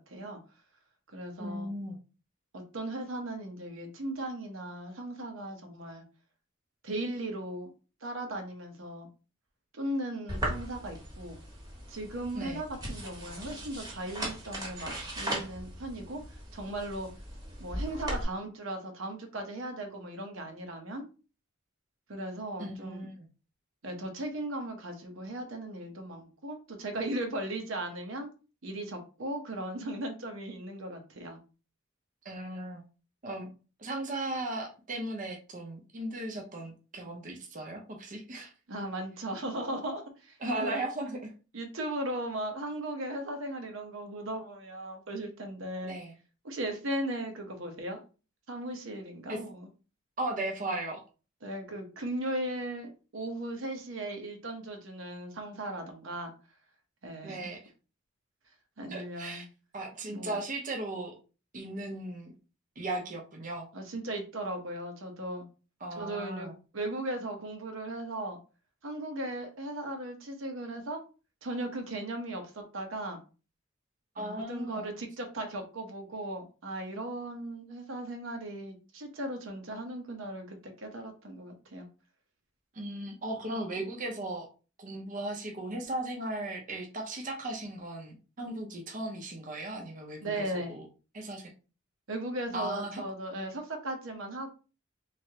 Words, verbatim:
같아요. 그래서 음, 어떤 회사는 이제 위에 팀장이나 상사가 정말 데일리로 따라다니면서 쫓는 상사가 있고, 지금 네. 회사 같은 경우에는 훨씬 더 자율성을 맡기는 편이고, 정말로 뭐 행사가 다음 주라서 다음 주까지 해야 되고 뭐 이런 게 아니라면, 그래서 음, 좀 네, 더 책임감을 가지고 해야 되는 일도 많고, 또 제가 일을 벌리지 않으면 일이 적고, 그런 장단점이 있는 것 같아요. 음, 음, 상사 때문에 좀 힘드셨던 경험도 있어요, 혹시? 아, 많죠. 그 많아요? 유튜브로 막 한국의 회사 생활 이런 거 보다 보면 보실 텐데, 네. 혹시 에스엔엘 그거 보세요? 사무실인가? 에스- 뭐. 어, 네, 좋아요. 네, 그 금요일 오후 세 시에 일 던져주는 상사라던가, 예, 네. 아니면 아, 진짜 뭐, 실제로 있는 이야기였군요. 아, 진짜 있더라고요. 저도, 저도 이제 아, 외국에서 공부를 해서 한국의 회사를 취직을 해서 전혀 그 개념이 없었다가 모든 아, 거를 직접 다 겪어보고, 아, 이런 회사 생활이 실제로 존재하는구나를 그때 깨달았던 것 같아요. 음, 어, 그럼 외국에서 공부하시고 회사 생활을 딱 시작하신 건 한국이 처음이신 거예요? 아니면 네, 외국에서도 회사 생, 외국에서 아, 한, 저도 예, 석사까지만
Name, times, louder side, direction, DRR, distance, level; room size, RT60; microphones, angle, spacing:
voice 1, 0.1-0.4 1.1-1.7 2.5-6.0 6.8-7.7 8.0-9.1 9.7-11.4 11.9-17.1 17.6-21.0 22.1-23.1 23.8-28.3 28.6-31.4 38.7-40.9 41.5-45.9 46.4-48.0 48.5-49.7 51.4-56.3 57.0-57.5 58.8-59.4 60.1-60.4 63.7-65.5 65.9-66.5 66.7-68.4 68.8-71.0 71.4-73.2 74.2-81.9 90.2-90.8 92.1-94.6, right 1 dB, 85° right, 4 dB, 0.9 m, -37 dB
voice 2, 1.4-2.0 12.3-12.6 22.6-23.3 32.2-32.8 33.2-33.5 33.8-38.5 40.4-41.3 45.8-46.1 49.3-49.4 50.2-51.0 57.2-57.6 58.9-59.4 59.7-61.1 61.5-62.3 62.8-63.7 65.8-66.5 74.2-74.9 82.7-84.5 84.8-90.8 91.1-91.5 92.5-93.0, right 1 dB, 40° right, 1 dB, 0.7 m, -37 dB
sound 1, 10.3-18.2, right 1 dB, 20° right, 1.1 m, -38 dB
3.4 x 3.2 x 2.8 m, 0.34 s
head